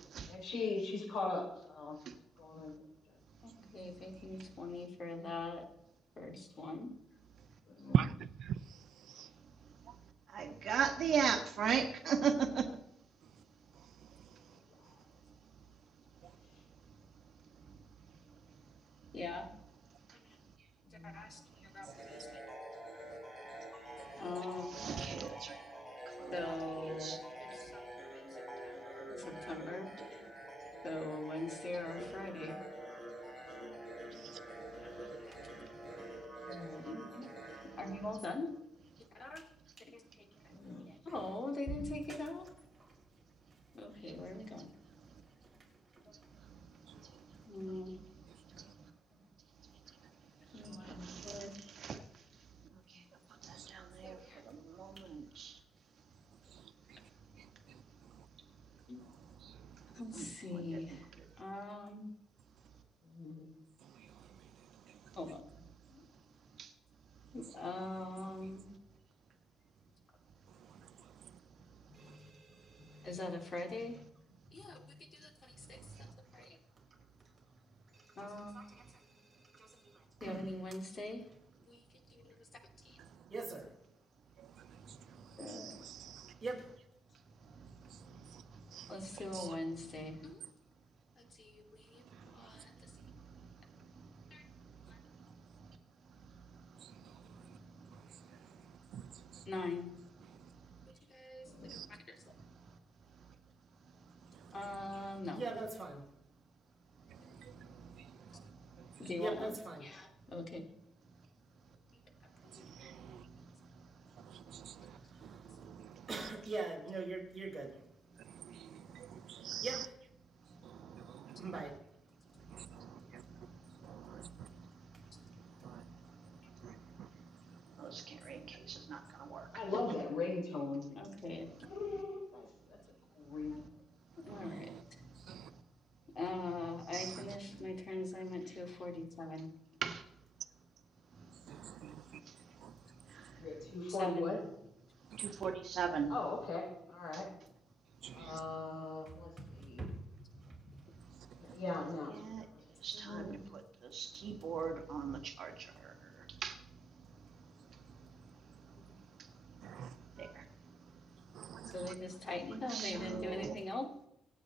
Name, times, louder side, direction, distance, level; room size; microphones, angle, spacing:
voice 1, 0.3-2.0 2.4-2.7 7.7-8.0 9.1-9.2 20.8-21.2 21.9-22.0 36.4-36.9 40.5-40.8 50.8-51.1 63.0-63.5 101.4-101.7 129.5-130.8 131.6-132.8 133.2-133.5 143.4-144.4 146.1-146.7 146.9-147.3 148.1-149.3 149.7-149.8 151.4-152.6 152.9-153.5, left 3 dB, 90° left, 5.6 m, -40 dB
voice 2, 3.4-5.7 6.2-6.9 19.1-19.5 20.1-20.4 21.1-22.3 24.2-24.7 26.3-27.1 27.4-30.3 30.8-32.6 34.8-35.4 36.8-37.3 37.8-38.5 39.1-39.4 39.8-40.3 40.8-42.5 43.7-44.7 46.1-46.2 47.5-48.0 50.5-51.0 51.2-51.5 54.0-54.4 58.9-59.0 59.9-61.1 61.4-62.0 65.2-65.4 65.9-66.0 67.3-68.7 73.0-74.0 74.5-75.8 76.3-76.6 78.2-78.6 80.2-81.3 81.7-81.8 82.1-82.5 82.8-83.0 85.4-85.8 88.9-90.4 91.2-92.7 94.3-94.4 94.9-95.0 99.5-99.9 101.1-101.5 104.5-105.4 107.2-107.3 109.0-109.5 109.8-110.6 112.4-112.6 130.9-131.5 133.5-133.6 134.2-134.7 136.1-139.5 143.9-144.3 158.9-159.0 161.7-163.9, left 2 dB, 35° left, 2.6 m, -43 dB
voice 3, 10.3-12.7 24.7-25.5 26.2-26.3 27.0-27.2 50.8-51.5 51.7-52.0 53.4-54.2 54.5-55.5 60.2-60.3 60.7-60.8 66.6-66.7 87.6-87.7 97.4-97.5 97.8-97.9 113.3-113.4 122.5-122.6 124.1-124.7 125.2-126.3 126.6-126.7 127.4-129.6 139.8-140.0 142.3-142.4 143.1-143.3 145.2-146.1 147.1-147.2 152.1-152.4 152.8-155.9 156.3-156.6 160.2-160.4 162.7-163.5, right 7 dB, 55° right, 1.6 m, -38 dB
sound 1, 21.9-38.6, right 1 dB, 5° left, 5.8 m, -48 dB
voice 4, 45.3-45.7 50.6-50.7 51.2-51.4 61.3-61.4 71.9-73.2 73.7-74.1 74.7-75.0 75.5-75.7 77.9-78.3 78.5-78.7 78.9-80.5 83.3-83.7 86.4-86.7 105.3-106.0 109.2-109.8 115.2-115.3 116.1-117.7 119.6-119.9 121.4-121.8 149.1-149.5 149.8-149.9 150.4-150.8 160.2-160.3, right 3 dB, 20° right, 4.7 m, -44 dB
voice 5, 119.3-119.8 121.1-121.4 123.1-123.2 123.9-124.2 125.7-125.8 126.6-126.7 135.3-135.4 136.9-137.1 141.5-142.0 148.0-148.3 159.6-159.9 161.4-161.7, right 10 dB, 75° right, 0.6 m, -38 dB
26.5 x 8.8 x 4.1 m
cardioid pair, 155°, 0 cm